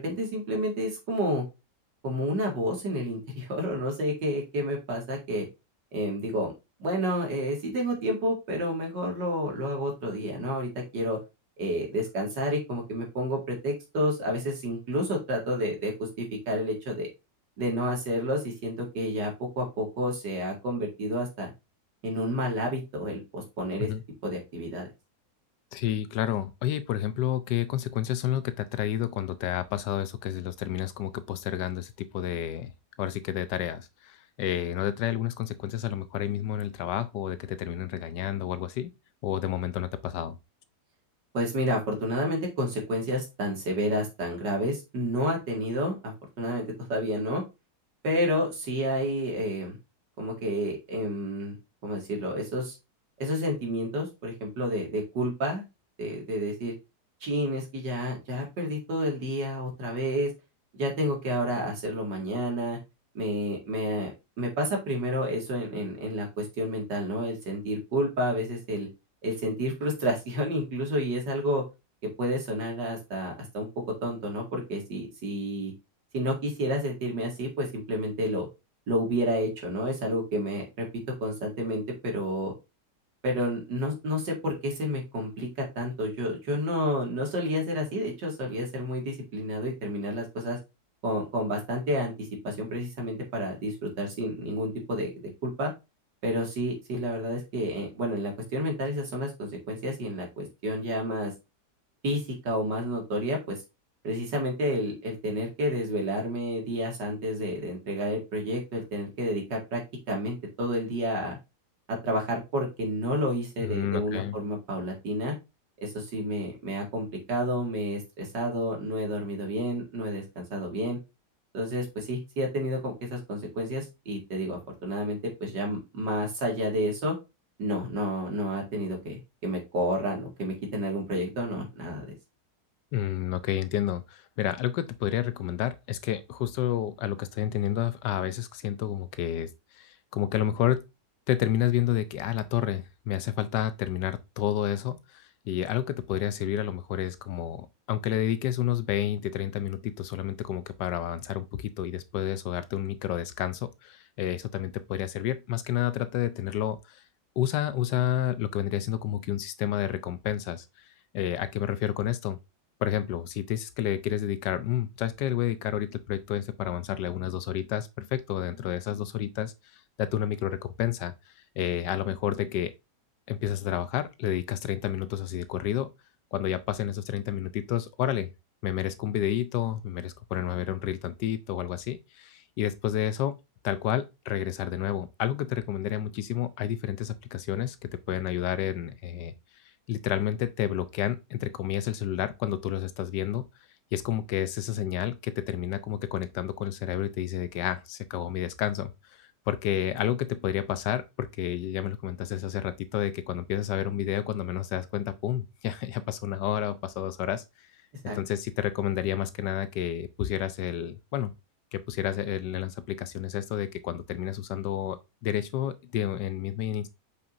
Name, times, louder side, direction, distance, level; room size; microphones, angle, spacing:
voice 1, 0.0-1.4 2.0-5.5 5.9-6.5 6.8-11.2 11.6-17.1 17.6-21.5 22.0-23.9 24.2-24.9 41.3-46.6 46.9-47.4 48.0-49.8 50.2-51.6 51.8-52.7 53.2-55.6 56.0-56.7 57.2-60.3 60.8-62.8 63.1-64.1 64.4-68.9 69.2-71.6 72.0-73.7 74.0-75.7 76.1-78.5 78.9-80.9 81.2-82.5 83.2-85.5 85.8-90.6 91.0-95.7 96.2-101.3 102.0-103.6 104.0-109.8 110.1-111.4 111.9-115.4 115.8-121.0 121.5-127.2 127.6-132.1 208.1-208.2, equal, 80° right, 2.6 m, -30 dB
voice 2, 25.7-32.7 33.0-38.9 39.2-40.4 113.6-114.4 132.9-140.8 141.3-157.0 157.4-160.7 161.1-162.4 162.8-171.1 171.6-172.7 173.3-175.9 176.3-178.3 178.6-183.4 183.6-189.3 189.9-193.5 193.9-198.9 199.2-207.4 208.1-211.3 211.7-216.9, left 11 dB, 85° left, 1.2 m, -30 dB
6.4 x 5.8 x 2.6 m
omnidirectional pair, 1.9 m